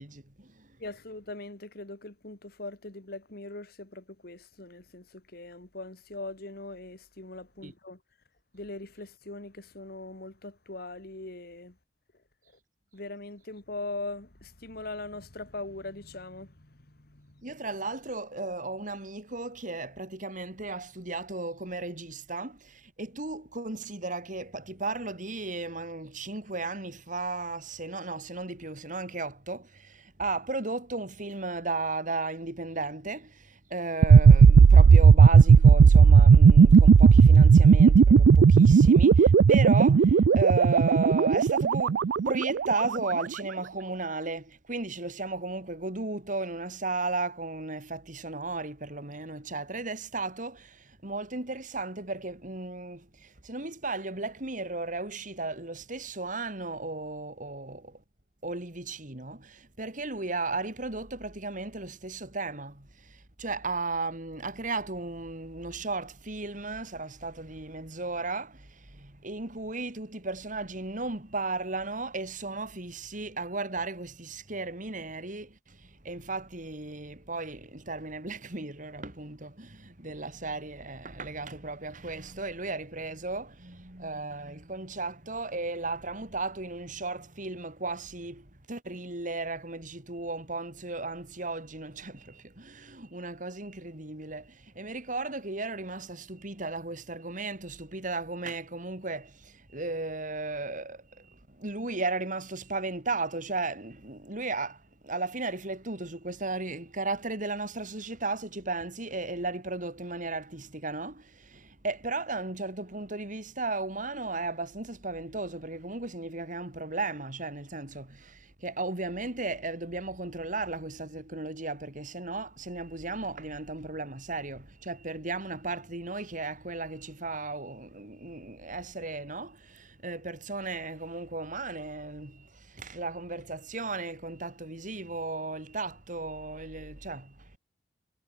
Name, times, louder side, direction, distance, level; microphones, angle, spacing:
voice 1, 0.0-0.8 7.6-7.7 17.4-58.0 58.4-137.6, right 3 dB, 50° right, 3.7 m, -35 dB
voice 2, 0.8-8.0 8.5-11.8 12.9-17.4, left 2 dB, 60° left, 2.4 m, -41 dB
sound 1, 34.0-42.9, right 6 dB, 75° right, 0.3 m, -16 dB
head